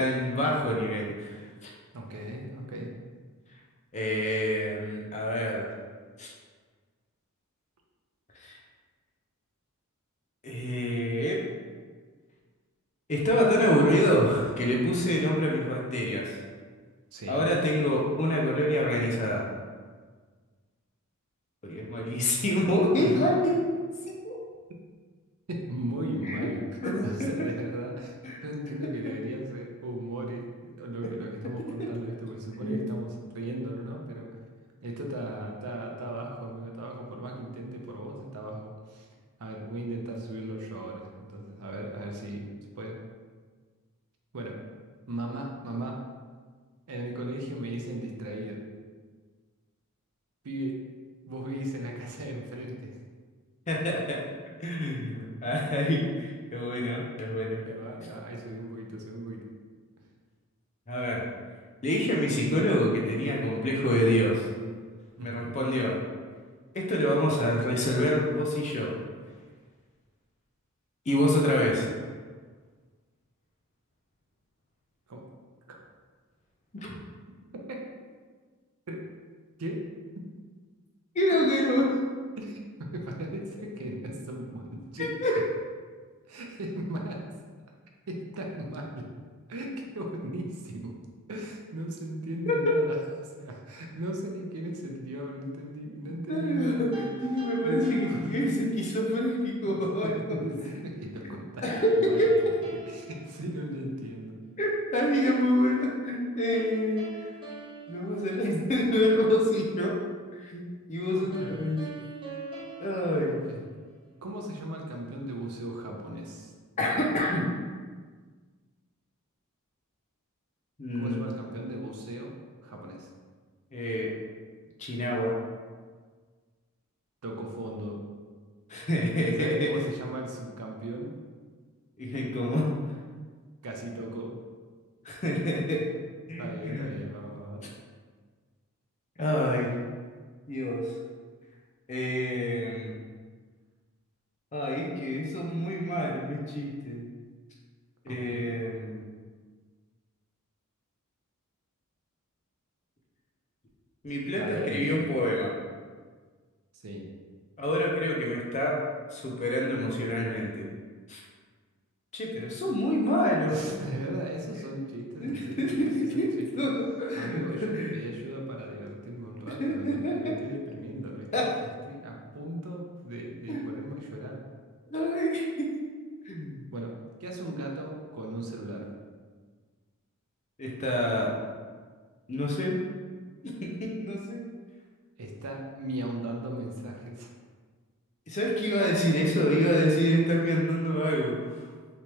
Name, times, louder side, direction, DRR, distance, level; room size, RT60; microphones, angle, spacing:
voice 1, 0.0-1.7 3.9-5.7 6.2-6.3 8.4-8.6 10.4-11.4 13.1-16.4 17.3-19.4 21.6-23.6 24.1-24.4 26.2-26.5 26.8-27.5 28.2-28.4 31.8-31.9 32.6-32.8 53.7-54.2 54.6-57.6 60.9-61.3 61.8-64.5 65.2-66.0 66.7-68.9 71.1-71.9 76.7-77.0 81.1-82.0 85.0-85.4 92.5-92.7 96.3-100.2 101.6-102.4 104.6-107.3 107.9-109.9 110.3-110.6 110.9-111.8 112.8-113.4 116.8-117.5 120.8-121.2 123.7-124.1 124.8-125.3 128.7-129.7 132.0-132.7 135.0-135.9 136.3-136.9 139.2-139.7 140.5-140.9 141.9-142.9 144.5-147.0 148.0-149.0 154.0-155.5 157.6-158.8 159.1-160.7 161.1-161.2 162.1-163.8 165.2-168.0 169.6-170.4 171.3-171.5 173.5-173.6 174.9-175.8 176.3-176.6 180.6-181.3 182.3-182.7 183.4-184.4 188.3-191.7, equal, 35° left, -1 dB, 0.5 m, -27 dB
voice 2, 1.9-2.9 17.1-17.5 23.0-23.3 25.5-26.6 27.0-28.1 28.4-30.5 30.8-34.3 34.8-39.1 39.4-42.5 42.8-43.0 44.3-44.6 45.1-46.1 46.9-48.6 50.4-50.8 51.3-52.9 57.7-59.5 65.2-65.5 75.1-75.2 75.7-75.8 77.7-77.8 78.9-79.0 79.6-79.9 80.1-80.2 82.4-85.1 86.3-87.2 88.1-89.1 89.5-90.9 91.3-93.0 93.4-97.1 97.6-98.3 100.0-102.2 102.9-104.4 111.1-111.6 113.2-113.6 114.2-116.5 121.0-122.3 122.6-123.1 127.2-128.0 129.3-131.2 133.6-134.3 136.4-137.6 148.1-148.5 154.4-155.0 156.8-157.1 163.5-166.5 167.2-174.4 176.7-177.0 177.2-178.9 185.2-187.3, right 1 dB, 85° right, 1 dB, 0.6 m, -37 dB
sound 1, 96.9-99.1 101.7-104.1 106.5-109.0 111.3-114.1, right 2 dB, 20° right, 0.5 m, -44 dB
3.4 x 2.9 x 3.0 m, 1.5 s
head